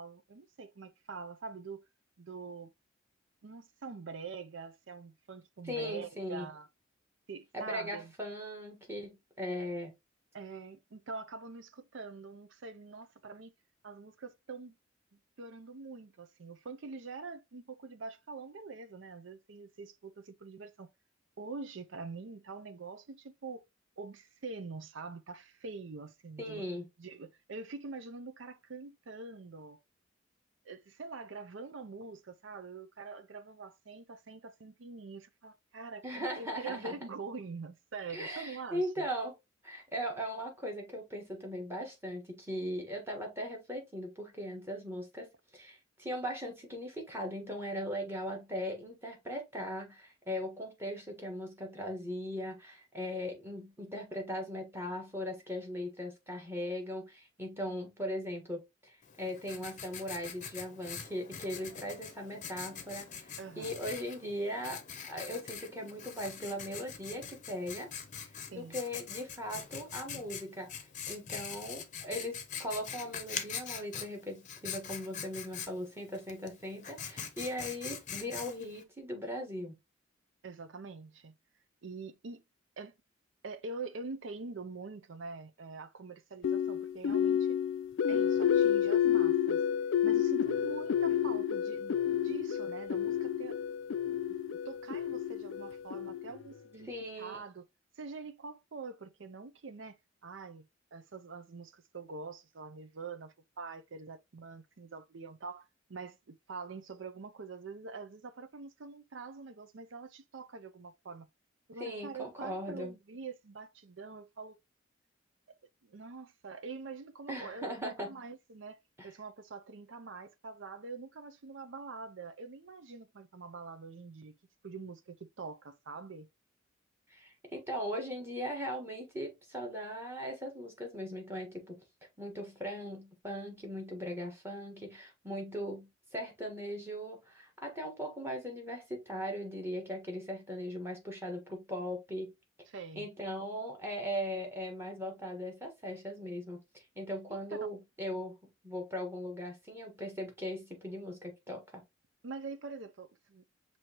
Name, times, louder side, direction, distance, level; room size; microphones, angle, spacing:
voice 1, 0.0-1.9 2.2-2.7 3.4-6.7 7.3-8.1 10.3-13.5 13.8-14.7 15.1-20.9 21.4-23.6 24.0-26.6 27.0-29.8 30.6-39.1 63.4-63.8 68.5-68.8 80.4-81.3 81.8-82.4 82.8-82.9 83.4-87.6 88.1-89.6 90.0-93.6 94.6-96.9 97.2-97.7 98.0-100.0 100.2-105.6 105.9-111.3 111.7-114.6 115.8-118.8 119.0-124.3 124.6-126.3 142.7-143.1 147.3-147.4 152.2-153.4, right 4 dB, 70° right, 0.6 m, -45 dB
voice 2, 5.6-6.5 7.5-9.9 26.4-26.8 36.0-36.9 38.1-39.3 39.6-67.9 68.5-79.7 96.8-97.4 111.8-113.0 117.3-118.1 119.0-119.1 127.1-131.8 132.2-142.3 142.9-146.6 146.9-148.3 148.6-151.8, equal, 15° right, 1.4 m, -39 dB
Writing, 59.0-78.8, left 7 dB, 40° left, 0.7 m, -44 dB
sound 1, 86.4-96.5, left 9 dB, 70° left, 0.3 m, -30 dB
6.1 x 2.8 x 2.9 m
head